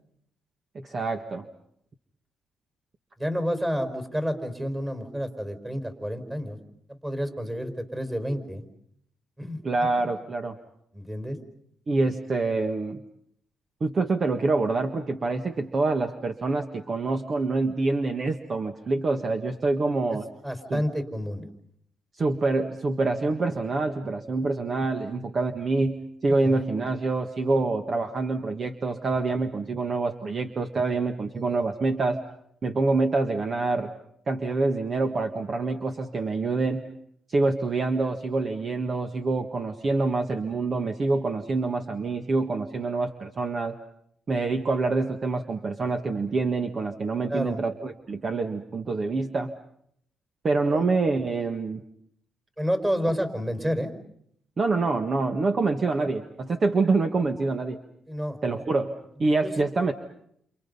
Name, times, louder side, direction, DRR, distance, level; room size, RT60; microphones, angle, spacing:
voice 1, 0.7-1.5 9.6-10.6 11.9-13.0 13.8-20.3 20.7-20.8 22.2-32.2 32.6-33.9 34.3-36.9 37.3-43.8 44.3-49.5 50.4-51.8 54.6-57.8 58.4-58.9 59.2-59.9, right 3 dB, 40° right, 6 dB, 1.6 m, -26 dB
voice 2, 3.2-6.6 7.0-8.6 9.4-9.6 10.0-10.1 10.9-11.4 20.1-21.5 26.4-26.6 31.3-31.6 47.3-47.6 50.7-50.8 52.6-53.9 58.1-58.4 59.4-59.5, equal, 15° right, 8 dB, 5.1 m, -30 dB
29.0 x 28.0 x 5.5 m, 0.69 s
cardioid pair, 90°, 0 cm